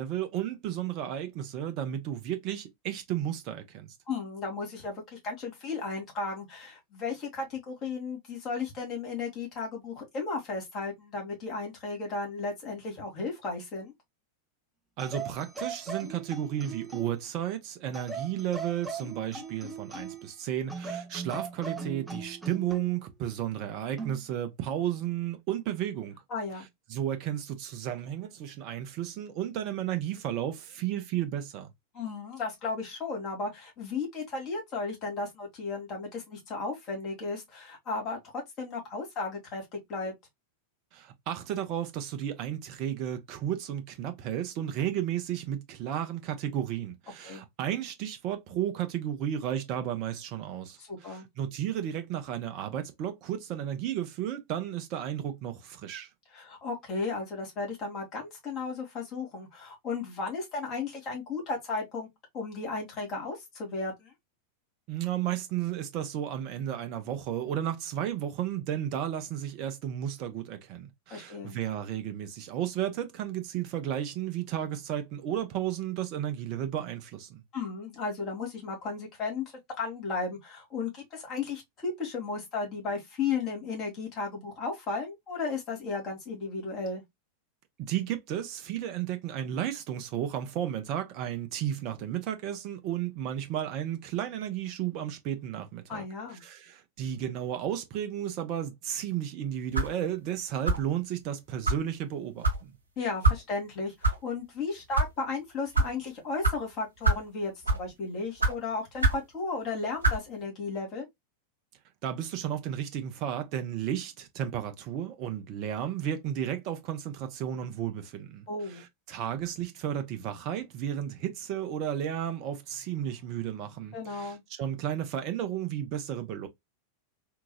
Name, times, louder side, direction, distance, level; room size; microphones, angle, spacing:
voice 1, 0.0-3.9 15.0-26.2 26.9-31.7 40.9-56.1 64.9-77.4 87.8-96.0 96.4-102.7 112.0-126.5, right 10 dB, 40° right, 0.8 m, -33 dB
voice 2, 4.1-13.9 26.3-26.7 31.9-38.2 38.6-40.1 47.2-47.4 50.8-51.3 56.3-62.1 62.3-64.1 71.1-71.6 77.5-79.4 79.8-87.0 95.9-96.4 103.0-111.1 118.5-118.8 123.9-124.4, left 4 dB, 35° left, 2.1 m, -34 dB
sound 1, 15.0-17.2 17.9-20.3 20.7-22.9 24.0-24.2, right 5 dB, 10° right, 0.8 m, -39 dB
sound 2, 99.7-100.0 100.6-100.9 101.6-101.8 102.4-102.6 103.2-103.4 104.0-104.2 104.8-105.1 105.7-105.9 106.4-106.6 107.0-107.3 107.6-107.9 108.4-108.5 109.0-109.2 110.0-110.2, right 2 dB, 80° right, 1.3 m, -24 dB
3.7 x 2.9 x 2.2 m
figure-of-eight pair, 90°, 0 cm